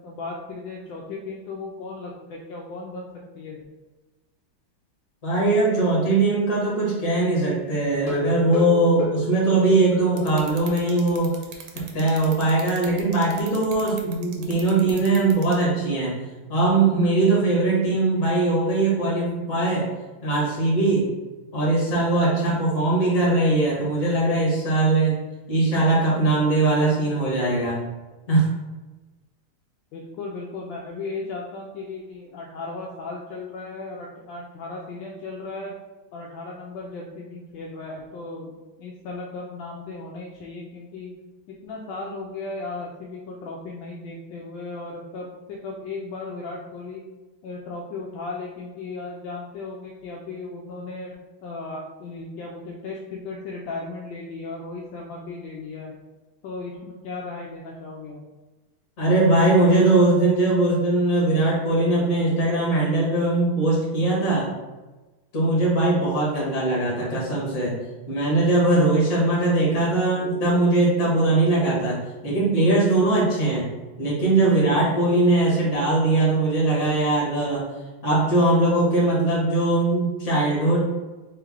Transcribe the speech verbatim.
तो बात करी जाए चौथी टीम, तो वो कौन लगता है, क्या कौन बन सकती है? भाई अब चौथी टीम का तो कुछ कह नहीं सकते। अगर वो उसमें तो अभी एक दो मुकाबलों में ही वो तय हो पाएगा, लेकिन बाकी तो वो तीनों टीमें बहुत अच्छी हैं। अब मेरी तो फेवरेट टीम भाई हो गई है क्वालिफाई, आरसीबी। और इस साल वो अच्छा परफॉर्म भी कर रही है, तो मुझे लग रहा है इस साल ईशाला कप नामदे वाला सीन हो जाएगा। बिल्कुल बिल्कुल, मैं भी यही चाहता हूँ कि अठारहवां साल चल रहा है और अठारह सीजन चल रहा है और अठारह नंबर जर्सी भी खेल रहा है, तो इस साल कप नाम दे होना ही चाहिए, क्योंकि इतना साल हो गया है आरसीबी को ट्रॉफी नहीं देखते हुए। और कब से कब एक बार विराट कोहली अ, ट्रॉफी उठा ले, क्योंकि अ, जानते होंगे कि अभी उन्होंने अ, क्या बोलते टेस्ट क्रिकेट से रिटायरमेंट ले लिया और रोहित शर्मा भी ले लिया है। तो इसमें क्या राय देना चाहोगे आप? अरे भाई मुझे तो उस दिन, जब उस दिन विराट कोहली ने अपने इंस्टाग्राम हैंडल पे पोस्ट किया था, तो मुझे भाई बहुत गंदा लगा था कसम से। मैंने जब रोहित शर्मा का देखा था तब मुझे इतना बुरा नहीं लगा था, लेकिन प्लेयर्स दोनों अच्छे हैं। लेकिन जब विराट कोहली ने ऐसे डाल दिया तो मुझे लगा यार, अब जो हम लोगों के मतलब जो चाइल्डहुड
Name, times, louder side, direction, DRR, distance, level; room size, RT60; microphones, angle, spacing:
voice 1, 0.0-3.1 3.3-3.7 29.9-35.8 36.1-38.5 38.8-41.1 41.6-47.0 47.4-51.2 51.4-55.9 56.4-58.2, left 3 dB, 75° left, -2 dB, 1.1 m, -36 dB
voice 2, 5.2-11.3 11.7-16.2 16.5-19.9 20.2-21.1 21.5-25.1 25.5-27.8 28.3-28.5 59.0-64.5 65.3-67.7 68.1-73.7 74.0-77.7 78.0-80.8, right 2 dB, 40° left, -5 dB, 1.7 m, -20 dB
sound 1, 7.9-10.5 10.8-10.9 11.3-11.4 11.8-11.9, left 1 dB, 55° left, 0.9 m, -30 dB
sound 2, 10.2-15.6, right 7 dB, 80° right, 1.6 m, -40 dB
3.6 x 3.4 x 3.5 m, 1.2 s
omnidirectional pair, 2.4 m